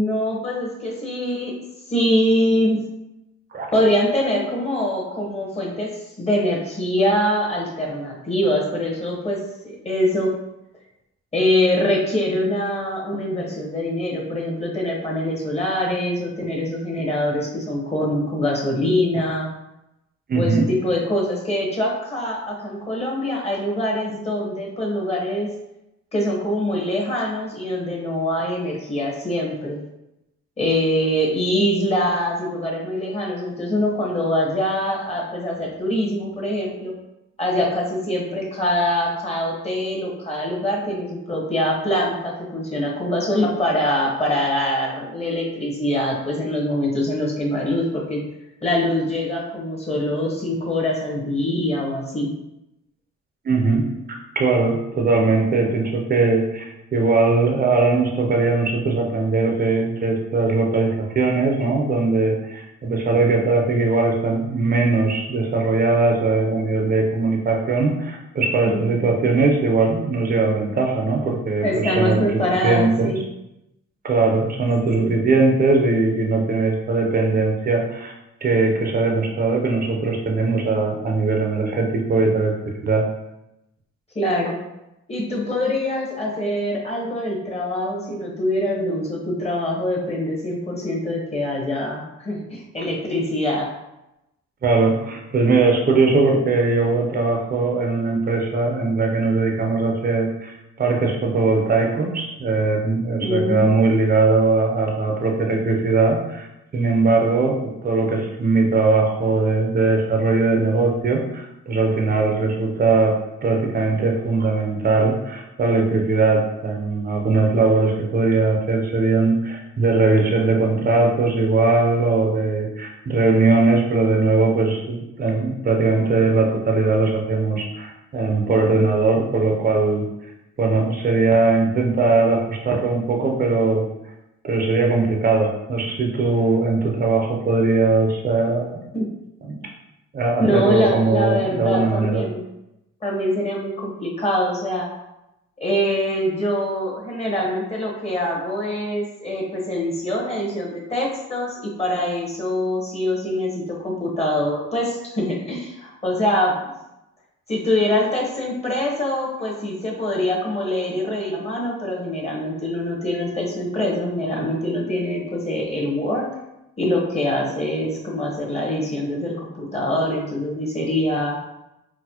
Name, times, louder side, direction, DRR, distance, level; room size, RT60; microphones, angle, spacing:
voice 1, 0.0-1.6 1.9-2.8 3.7-10.4 11.3-19.5 20.3-25.5 26.1-29.8 30.6-36.9 37.4-48.2 48.6-52.3 68.6-69.0 71.6-73.2 75.0-75.2 84.1-84.6 85.1-93.7 103.2-103.7 138.9-139.1 140.4-142.4 143.0-144.9 145.6-156.6 157.5-166.3 166.8-171.4, left 1 dB, 20° left, -3 dB, 1.1 m, -24 dB
voice 2, 20.3-20.7 53.4-53.9 54.4-73.1 74.0-78.1 78.4-83.1 94.6-106.5 106.7-130.1 130.6-133.9 134.4-138.8 140.1-142.2, right 3 dB, 30° right, 2 dB, 0.6 m, -20 dB
4.0 x 2.0 x 2.9 m, 0.89 s
cardioid pair, 90°, 30 cm